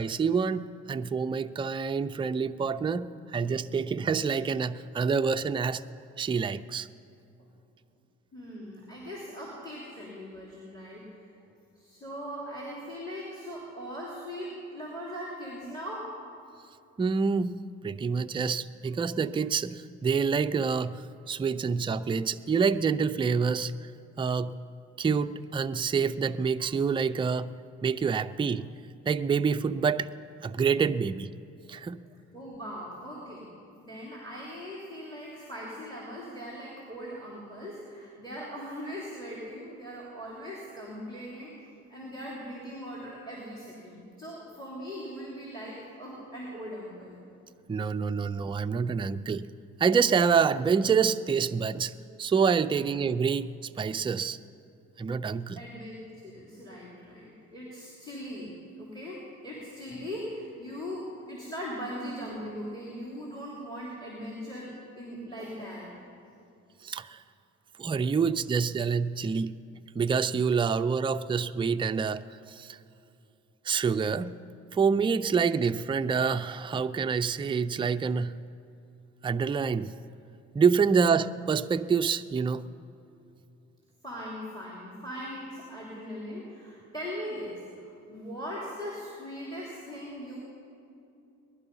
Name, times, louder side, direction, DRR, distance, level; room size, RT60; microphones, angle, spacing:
voice 1, 0.0-5.8 6.2-6.9 17.0-23.7 24.2-24.6 25.0-27.5 27.8-28.7 29.1-30.1 30.4-31.3 31.7-32.0 47.7-49.4 49.8-51.9 52.2-53.5 53.8-54.4 55.0-55.6 66.8-67.2 67.8-69.5 70.0-72.8 73.6-74.4 74.7-78.4 79.2-80.0 80.5-82.6, right 5 dB, 15° right, 9 dB, 0.4 m, -27 dB
voice 2, 8.3-11.0 11.7-16.1 32.3-33.5 33.8-41.5 41.9-47.2 55.5-58.5 58.8-65.9 84.0-90.4, equal, 15° left, -4 dB, 3.2 m, -40 dB
19.5 x 11.5 x 5.4 m, 2.6 s
cardioid pair, 90°, 30 cm